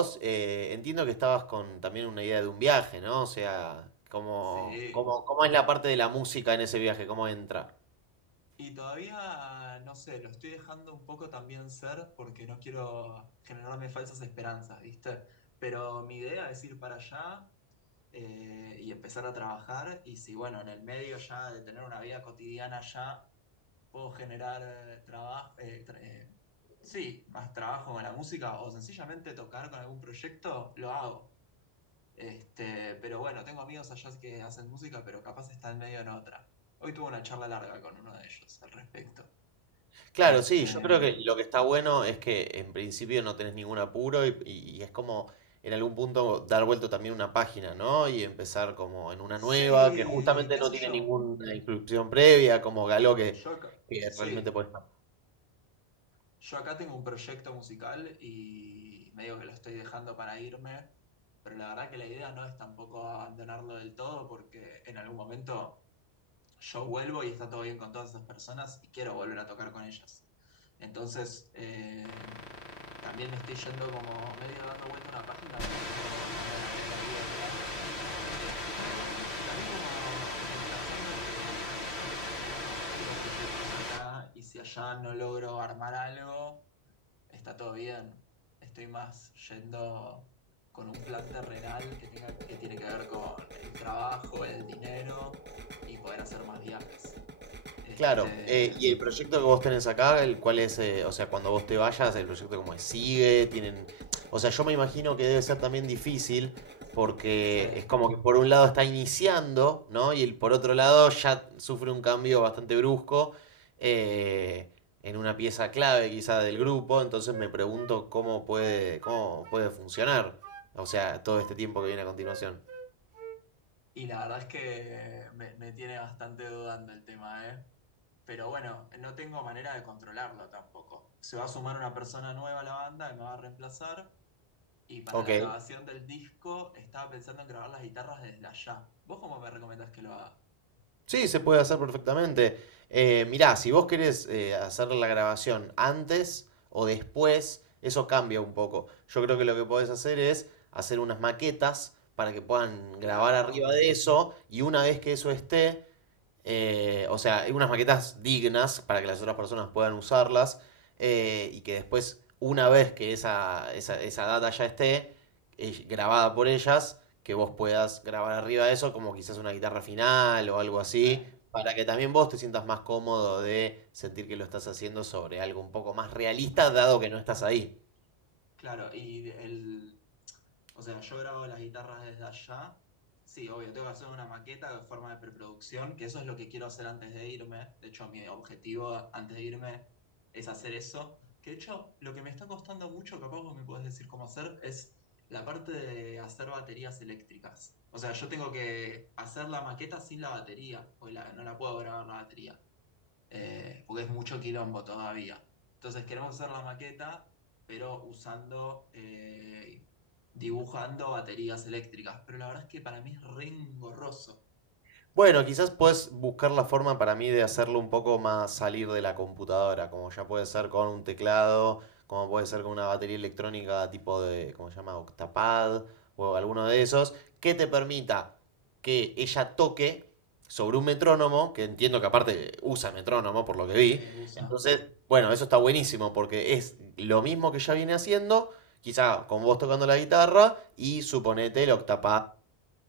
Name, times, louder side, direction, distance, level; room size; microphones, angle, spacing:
voice 1, 0.0-3.8 4.1-7.7 40.0-45.2 45.6-53.3 53.9-54.6 98.0-106.5 107.0-113.4 113.8-114.6 115.0-120.3 120.7-122.6 135.1-135.5 141.1-142.7 142.9-146.4 146.7-147.6 147.8-148.8 149.1-150.4 150.7-151.9 152.2-155.8 156.4-160.6 161.0-162.1 162.4-165.1 165.6-166.9 167.3-171.2 171.5-177.7 215.2-225.8 226.2-228.3 228.8-230.0 230.5-234.0 234.4-234.8 235.1-242.2, right 7 dB, 80° right, 1.0 m, -27 dB
voice 2, 4.5-5.1 8.6-17.4 18.1-23.2 23.9-26.3 26.8-31.3 32.2-36.4 36.8-39.3 40.2-41.2 49.4-51.1 53.3-53.8 54.1-54.5 56.4-60.8 61.4-65.7 66.6-70.2 70.4-72.5 73.0-77.6 78.4-81.7 82.9-86.5 87.3-88.2 88.6-90.2 90.7-95.4 95.9-97.1 97.8-98.9 107.5-107.9 124.0-127.6 128.3-134.0 134.9-140.3 153.0-153.6 171.0-171.3 178.6-179.9 180.3-180.4 180.8-182.7 183.3-189.8 190.3-191.2 191.4-194.9 195.3-202.6 203.3-205.4 205.8-207.2 207.7-209.8 210.3-214.4 233.9-234.6, left 4 dB, 55° left, 1.1 m, -41 dB
sound 1, 72.0-84.0, left 1 dB, 75° left, 2.0 m, -37 dB
sound 2, 90.8-108.1, right 2 dB, 15° right, 0.4 m, -47 dB
Wind instrument woodwind instrument, 116.5-119.7 119.9-121.5 121.8-122.9 123.1-123.4, right 6 dB, 65° right, 0.8 m, -43 dB
7.2 x 6.2 x 3.9 m
omnidirectional pair, 1.1 m